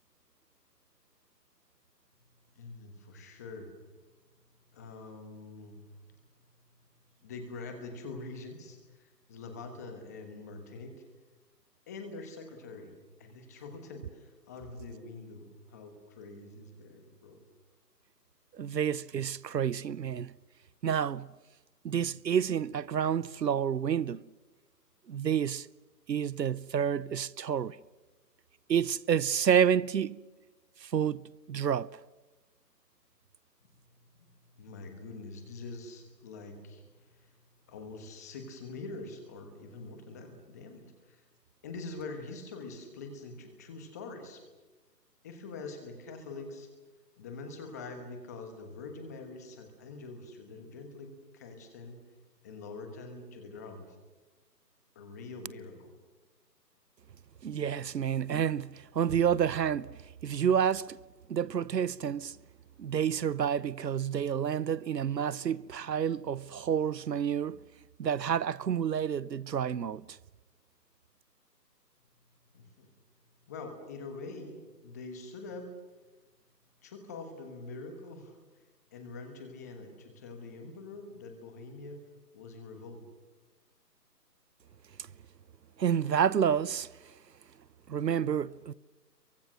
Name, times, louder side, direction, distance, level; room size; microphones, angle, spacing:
voice 1, 2.6-3.7 4.7-5.8 7.2-10.9 11.9-17.4 34.1-34.3 34.6-36.8 37.1-37.3 37.7-41.2 41.6-44.4 45.2-46.7 47.2-52.0 52.4-53.9 54.9-55.9 72.5-72.9 73.5-74.6 74.8-75.7 76.8-78.4 78.9-82.0 82.3-83.0, left 3 dB, 10° left, 1.3 m, -45 dB
voice 2, 18.6-20.3 20.8-21.3 21.8-24.2 25.1-25.7 26.1-27.8 28.7-30.2 30.8-31.9 57.4-59.9 60.2-61.0 61.3-62.4 62.8-67.6 68.0-70.2 85.8-86.9 87.9-88.7, right 8 dB, 75° right, 0.8 m, -29 dB
29.5 x 23.5 x 6.4 m
figure-of-eight pair, 160°, 50 cm